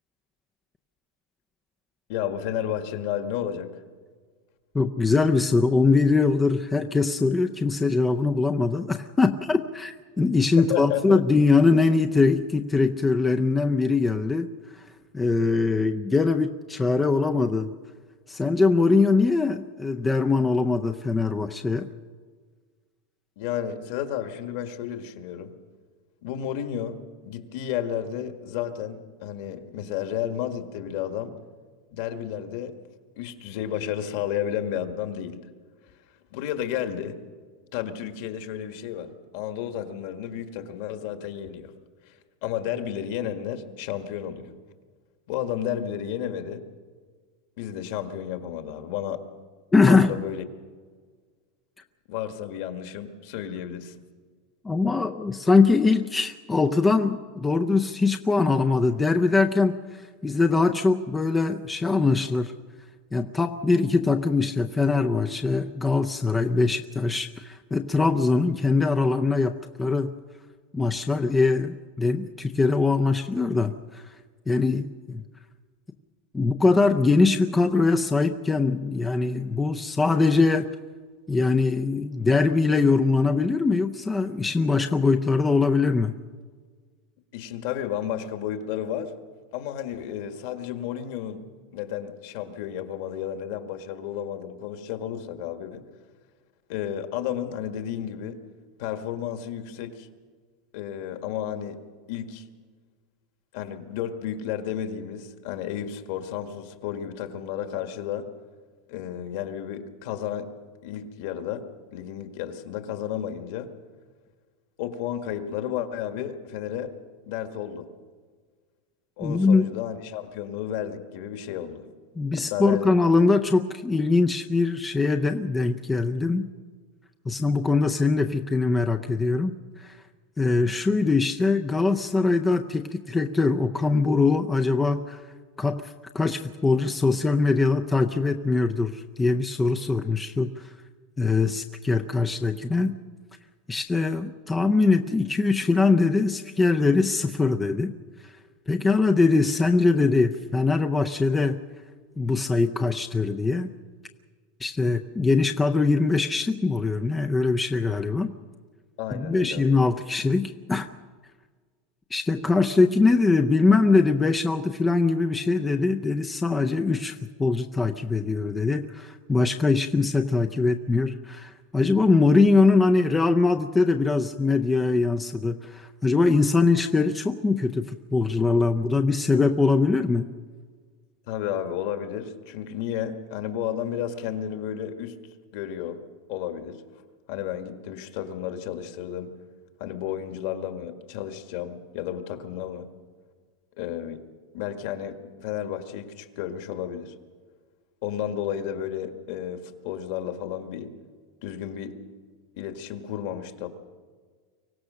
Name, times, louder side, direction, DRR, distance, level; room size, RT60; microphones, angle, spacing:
voice 1, 2.1-3.7 10.6-11.2 23.4-25.5 26.2-27.0 27.2-31.3 31.9-32.7 33.2-35.4 36.3-37.2 37.7-41.7 42.1-42.2 42.4-44.5 45.3-46.6 47.6-49.2 49.9-50.4 52.1-53.9 87.3-89.1 89.5-91.4 91.7-95.8 96.7-98.4 98.8-100.1 100.7-101.8 102.1-102.5 103.5-108.3 108.9-110.5 110.8-111.7 111.9-113.7 114.8-116.9 117.3-117.9 119.2-121.8 122.3-123.2 159.0-159.7 181.3-185.2 185.5-186.0 186.3-186.8 187.3-189.3 189.8-192.9 193.8-194.3 194.5-197.1 198.0-200.9 201.4-202.0 202.6-203.7, left 10 dB, 55° left, 7 dB, 1.8 m, -32 dB
voice 2, 4.7-14.5 14.8-14.9 15.1-17.7 18.3-21.9 49.7-50.1 54.6-59.8 60.2-62.5 63.1-70.1 70.7-74.0 74.5-75.2 76.3-80.7 81.3-86.1 119.2-119.7 122.2-126.5 127.3-129.9 130.4-135.2 135.6-140.5 141.2-143.0 143.7-147.9 148.7-151.6 152.2-153.7 154.6-158.3 159.1-160.9 162.1-180.3, left 3 dB, 10° left, 5 dB, 0.5 m, -22 dB
24.5 x 16.5 x 6.4 m, 1.5 s
supercardioid pair, 170°, 0 cm